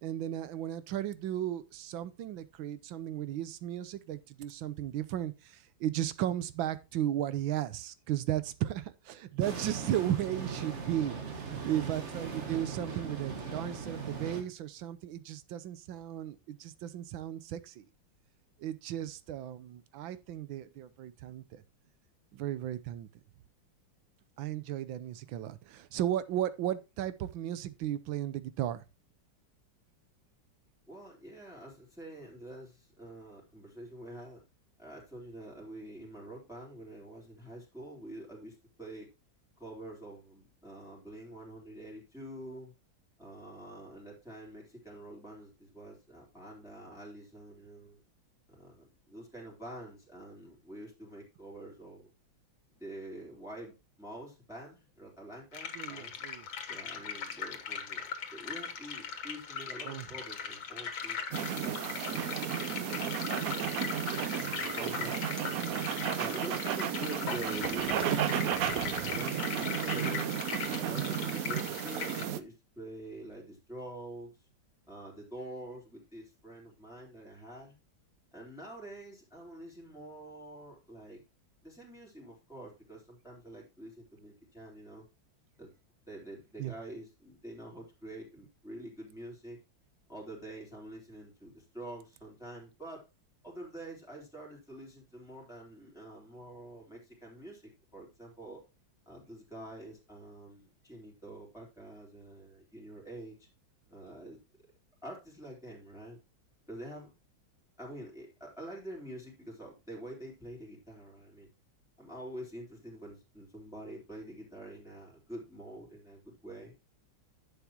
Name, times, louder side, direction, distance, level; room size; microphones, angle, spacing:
voice 1, 0.0-17.9 18.6-21.6 22.3-23.1 24.4-28.8 55.7-56.5 59.8-60.1 86.6-86.7, right 12 dB, 80° right, 1.5 m, -35 dB
sound 1, 9.4-14.4, right 5 dB, 40° right, 1.6 m, -39 dB
voice 2, 30.9-34.4 34.8-39.1 39.6-42.7 43.2-48.0 48.5-52.1 52.8-56.1 56.7-63.9 64.7-65.8 66.2-70.3 70.6-74.3 74.9-77.7 78.3-81.2 81.6-85.0 85.6-85.7 86.0-89.6 90.1-93.0 93.4-97.6 97.9-98.6 99.1-103.5 103.9-104.4 105.0-106.2 106.7-107.1 107.8-111.5 112.0-116.7, right 1 dB, ahead, 3.5 m, -47 dB
sound 2, 55.5-72.3, left 6 dB, 80° left, 2.1 m, -39 dB
sound 3, 61.3-72.4, right 10 dB, 65° right, 0.9 m, -33 dB
10.5 x 7.3 x 2.9 m
omnidirectional pair, 2.1 m